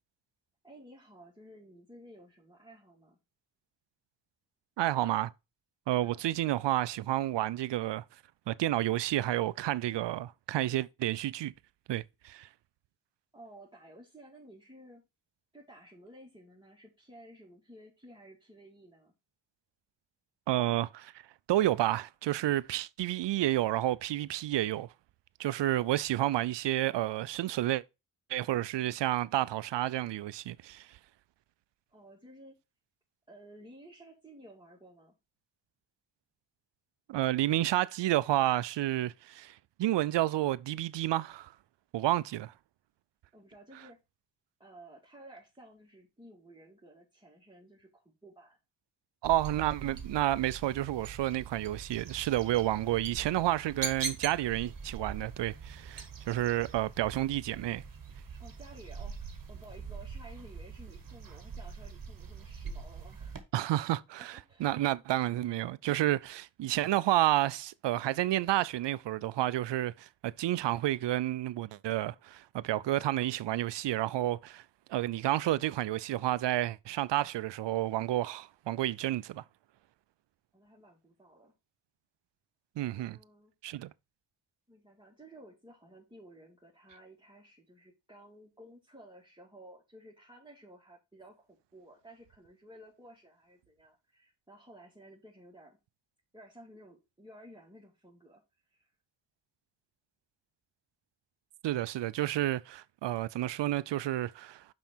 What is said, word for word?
哎，你好，就是你最近有什么爱好吗？爱好吗？呃，我嗯，最近的话喜欢玩这个呃电脑游戏，还有看这个看一些连续剧。对，哦，打游戏啊，那你是就打什么类型的呢？是偏什么 P V P 还是 P V E 呢？呃，都有吧，就是 P V E 也有，然后 P V P 也有。就是我喜欢玩一些呃生存类，或者是像大逃杀这样的游戏。哦，就是呃，《黎明杀机》你有玩过吗？呃，黎明杀机的话是英文叫做 D B D 吗？我忘记了。我不知道，就是呃，它有点像就是《第五人格》的前身，就是恐怖版。哦，那没那没错，就是我说的那款游戏。是的，我有玩过。以前的话是跟家里人一起玩的，对，就是呃表兄弟姐妹。哦，家里人哦，哦，不好意思，我上意识以为是你父母，我想说你父母这么时髦了吗？那那当然是没有。就是以前的话，呃，还在念大学那会儿的话，就是呃，经常会跟我的呃表哥他们一起玩游戏。然后，呃，你刚刚说的这款游戏的话，在上大学的时候玩过玩过一阵子吧。哦，那还蛮古早的。嗯哼，嗯，是的。我想想，就是我记得好像《第五人格》它一开始就是刚公测的时候，就是它那时候还比较恐怖，但是可能是为了过审还是怎样，然后后来现在就变成有点儿，有点儿像是那种幼儿园那种风格。是的，是的，就是呃，怎么说呢？就是。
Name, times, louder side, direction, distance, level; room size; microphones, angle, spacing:
voice 1, 0.6-3.2 6.0-6.2 13.3-15.0 15.5-19.1 31.9-32.6 33.3-35.1 43.3-44.0 44.6-48.6 58.4-63.4 64.2-64.7 80.5-81.6 82.9-83.5 84.7-95.8 96.3-98.9, right 1 dB, 10° right, 2.1 m, -54 dB
voice 2, 4.8-5.3 5.9-8.0 8.5-11.5 11.9-12.5 20.5-21.2 21.5-24.9 25.4-27.8 28.3-31.0 37.1-41.5 41.9-42.5 49.2-57.8 63.5-74.6 74.9-79.4 82.8-83.2 83.6-83.9 101.6-104.6, right 14 dB, 70° right, 0.5 m, -30 dB
sound 1, 49.2-63.4, right 5 dB, 50° right, 1.4 m, -43 dB
5.7 x 5.3 x 4.4 m
supercardioid pair, 45°, 45 cm